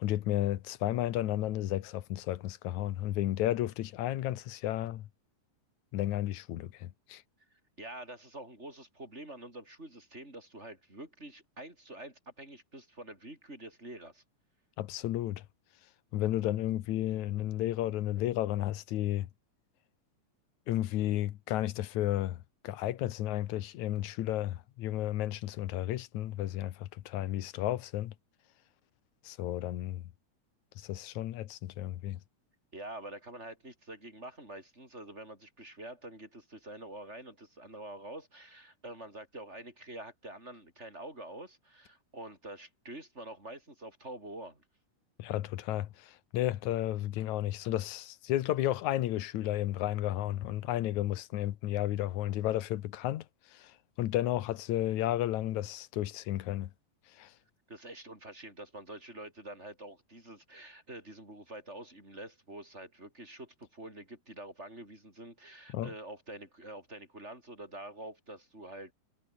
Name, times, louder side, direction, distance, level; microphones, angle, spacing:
voice 1, 0.0-5.1 5.9-7.2 14.8-15.4 16.1-19.3 20.7-28.1 29.2-30.0 30.8-32.2 45.2-53.3 53.5-53.7 54.0-56.7 57.2-57.3 65.7-65.9, left 13 dB, 70° left, 2.3 m, -32 dB
voice 2, 7.8-14.2 32.7-44.6 57.7-68.9, right 1 dB, 20° right, 7.8 m, -46 dB
omnidirectional pair, 3.6 m